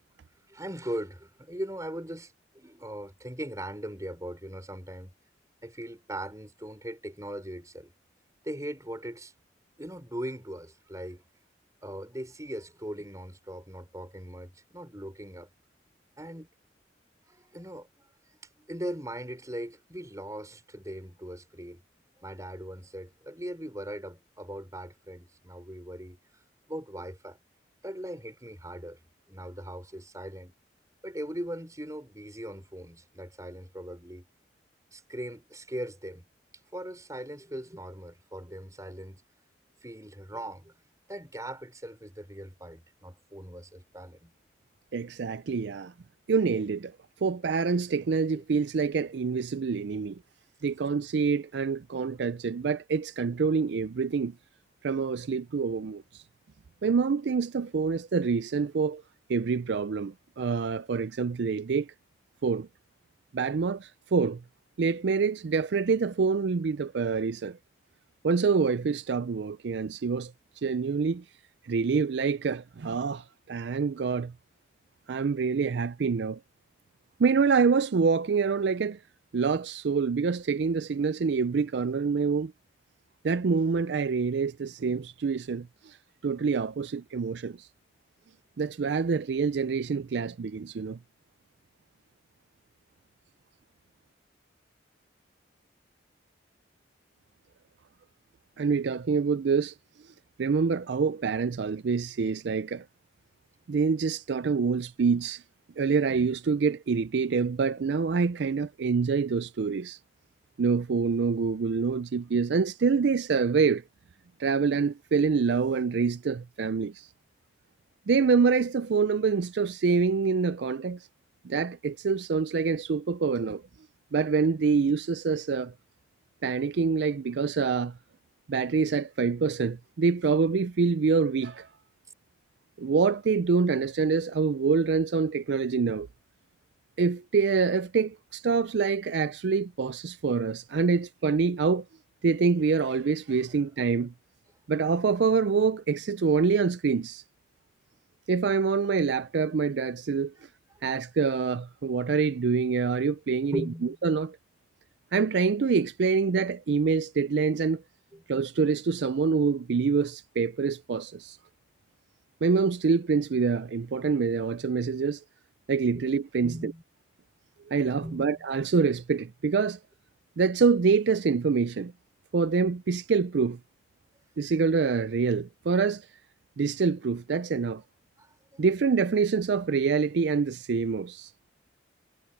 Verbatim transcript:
I'm good. You know, I was just uh, thinking randomly about, you know, sometimes I feel parents don't hate technology itself. They hate what it's, you know, doing to us. Like, uh, they see us scrolling nonstop, not talking much, not looking up. And, you know, in their mind, it's like we lost them to a screen. My dad once said, earlier we worried ab- about bad friends, now we worry about Wi Fi. That line hit me harder. Now the house is silent, but everyone's, you know, busy on phones. That silence probably scream, scares them. For us, silence feels normal. For them, silence feels wrong. That gap itself is the real fight, not phone versus parent. Exactly, yeah. You nailed it. For parents, technology feels like an invisible enemy. They can't see it and can't touch it, but it's controlling everything from our sleep to our moods. My mom thinks the phone is the reason for every problem. Uh, for example, headache, phone. Bad marks, phone. Late marriage, definitely the phone will be the uh, reason. Once our Wi-Fi stopped working and she was genuinely relieved, like, ah, thank God. I'm really happy now. Meanwhile, I was walking around like a lost soul because checking the signals in every corner in my home. That moment, I realized the same situation, totally opposite emotions. That's where the real generation clash begins, you know. And we're talking about this. Remember, our parents always says like they just taught a whole speech. Earlier, I used to get irritated, but now I kind of enjoy those stories. No phone, no Google, no G P S, and still they survived, traveled, and fell in love and raised the families. They memorized the phone number instead of saving in the context. That itself sounds like a superpower now. But when they use us as a panicking, like because uh, battery is at five percent, they probably feel we are weak. What they don't understand is our world runs on technology now. If they, if tech stops like actually pauses for us, and it's funny how they think we are always wasting time, but half of our work exists only on screens. If I'm on my laptop, my dad still asks, uh, what are you doing? Uh, are you playing any games or not? I'm trying to explaining that emails, deadlines, and cloud storage to someone who believes paper is processed. My mom still prints with uh, important me- WhatsApp messages, like literally prints them. I laugh, but also respect it because that's how they test information. For them, physical proof is equal to uh, real. For us, digital proof. That's enough. Different definitions of reality and the same house.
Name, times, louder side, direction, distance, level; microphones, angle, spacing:
voice 1, 0.5-5.1 5.6-7.9 8.4-9.3 9.8-11.2 11.8-15.5 16.2-16.5 17.3-17.9 18.6-21.8 22.2-26.2 26.7-27.4 27.8-29.0 29.3-30.5 31.0-34.3 34.9-36.2 36.7-39.2 39.8-40.7 41.1-44.3 48.3-48.4 143.5-143.6 150.7-150.9 153.5-154.0 158.1-158.2 165.9-166.1 166.4-166.8 168.0-168.5 178.2-178.6, right 1 dB, 15° right, 5.4 m, -39 dB
voice 2, 44.9-45.9 46.3-46.9 47.2-50.2 50.6-54.3 54.8-56.2 56.8-59.0 59.3-61.9 62.4-62.7 63.3-64.4 64.8-67.6 68.2-70.3 70.6-71.2 71.7-74.3 75.1-76.4 77.2-79.0 79.3-82.5 83.2-86.0 86.2-87.7 88.6-91.0 98.6-99.7 100.4-102.8 103.7-105.4 105.8-110.0 110.6-113.8 114.4-117.1 118.1-121.1 121.4-123.6 124.1-125.7 126.4-127.9 128.5-131.7 132.8-136.1 137.0-141.8 142.2-144.1 144.7-147.2 148.3-150.3 150.8-153.6 154.0-154.4 155.1-157.8 158.3-161.4 162.4-165.2 165.7-166.7 167.7-169.8 170.4-171.9 172.3-173.6 174.4-176.1 176.6-177.8 178.6-181.3, right 5 dB, 65° right, 0.4 m, -26 dB
head